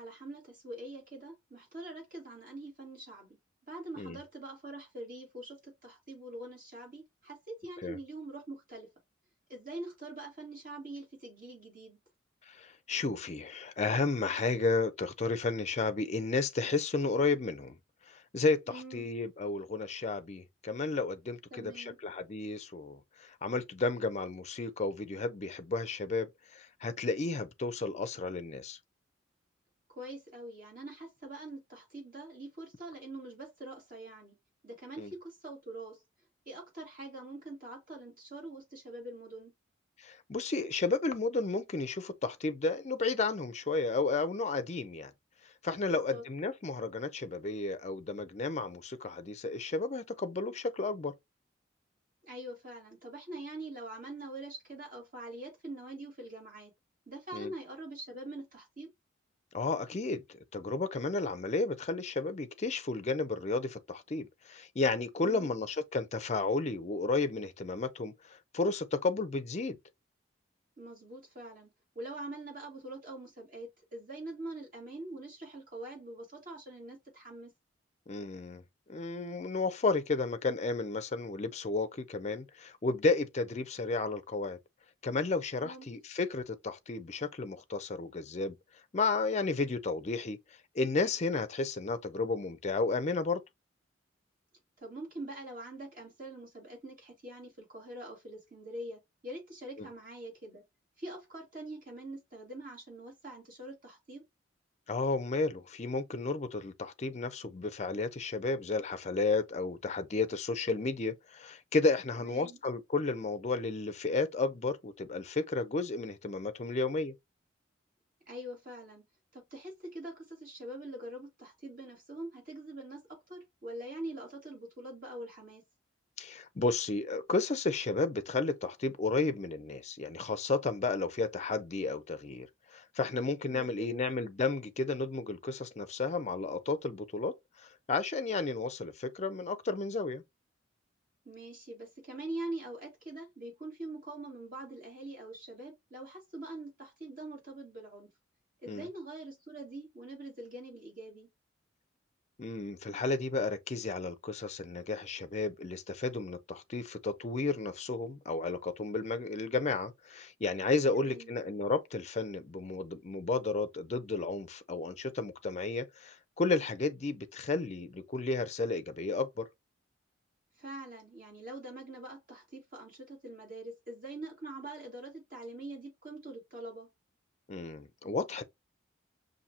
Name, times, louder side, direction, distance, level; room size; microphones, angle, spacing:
voice 1, 0.0-3.4 3.6-8.9 9.5-12.0 18.7-19.1 21.5-22.0 29.9-34.3 34.6-36.0 36.5-39.5 45.9-46.2 52.2-56.7 57.1-58.9 65.2-65.5 70.8-71.7 72.0-77.5 85.6-85.9 94.8-100.6 101.0-104.3 112.1-112.6 118.3-119.0 119.3-125.6 133.5-134.0 141.2-148.1 148.6-151.3 160.9-161.3 170.6-176.9, right 2 dB, 45° right, 2.2 m, -44 dB
voice 2, 12.5-17.8 18.1-28.8 35.0-35.1 40.0-45.1 45.4-51.1 57.3-57.5 59.5-69.8 78.1-78.6 78.9-84.6 85.0-88.6 88.9-90.4 90.7-93.4 99.8-99.9 104.9-117.1 126.2-140.2 148.7-148.9 152.4-169.5 177.5-178.4, left 3 dB, 35° left, 0.4 m, -32 dB
5.5 x 2.6 x 2.8 m
head